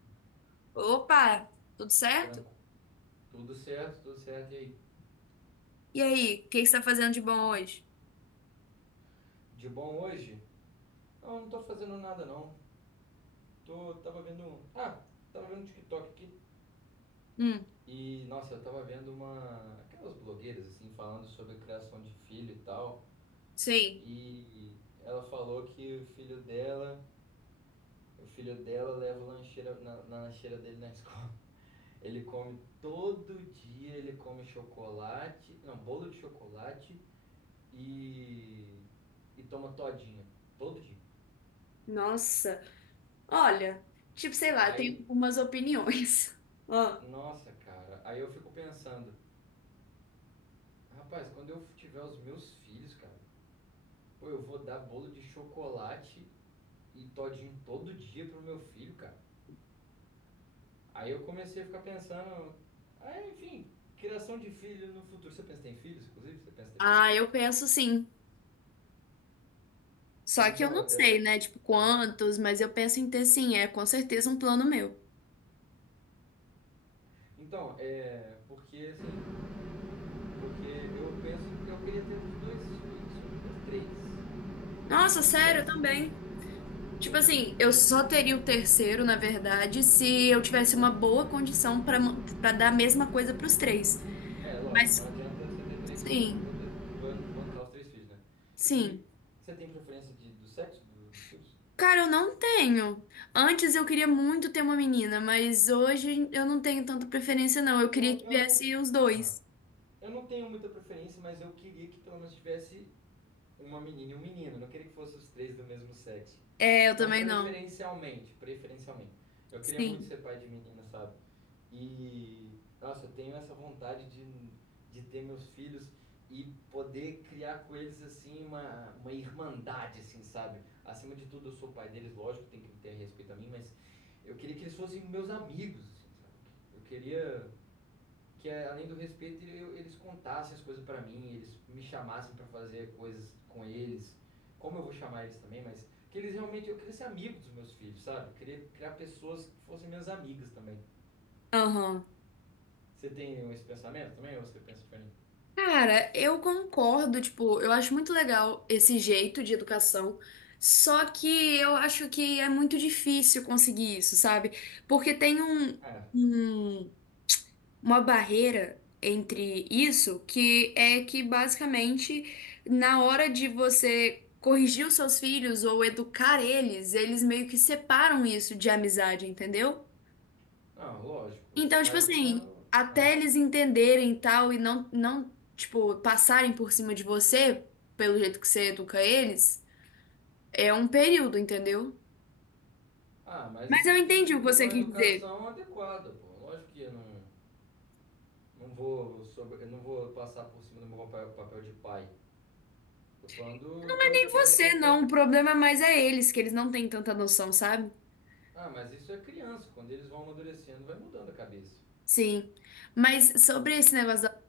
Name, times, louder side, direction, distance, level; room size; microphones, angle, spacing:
voice 1, 0.8-1.5 1.8-2.3 5.9-7.8 17.4-17.6 23.6-24.0 41.9-42.7 43.3-43.8 44.2-46.3 46.7-47.0 66.8-68.1 70.3-71.4 71.7-74.9 84.9-86.1 87.0-93.9 94.7-94.9 96.1-96.5 98.6-99.0 101.1-101.3 101.8-109.3 116.6-117.5 119.8-120.0 151.5-152.1 155.6-160.3 160.6-165.8 166.1-166.9 167.3-167.4 167.8-168.7 169.0-179.8 181.6-182.4 182.7-185.3 185.6-187.6 188.0-189.4 190.5-191.9 193.7-195.2 203.3-203.4 203.9-207.9 212.1-214.3, left 7 dB, 45° left, 0.4 m, -26 dB
voice 2, 3.3-4.7 9.5-10.4 11.2-12.5 13.7-15.0 15.3-16.3 17.9-23.0 24.0-27.0 28.2-37.0 37.7-38.9 39.4-40.3 40.6-41.0 44.6-44.9 47.0-49.1 50.9-53.2 54.2-56.3 56.9-59.1 60.9-62.5 63.0-63.7 64.0-67.0 70.4-71.0 71.7-71.8 77.1-79.3 80.4-84.2 85.3-85.6 94.4-98.2 98.7-98.9 99.4-101.5 107.9-108.5 109.1-109.3 110.0-112.9 113.6-116.4 117.0-119.1 119.5-121.1 121.7-122.5 122.8-124.5 124.9-136.4 136.7-137.5 138.4-144.1 144.6-150.8 153.0-155.1 165.8-166.0 180.8-181.4 181.8-182.6 182.9-183.0 193.3-197.3 198.5-202.1 203.3-205.0 208.5-211.8, right 2 dB, 30° right, 3.3 m, -44 dB
sound 1, 79.0-97.6, equal, 5° right, 1.3 m, -41 dB
7.2 x 4.5 x 5.8 m
head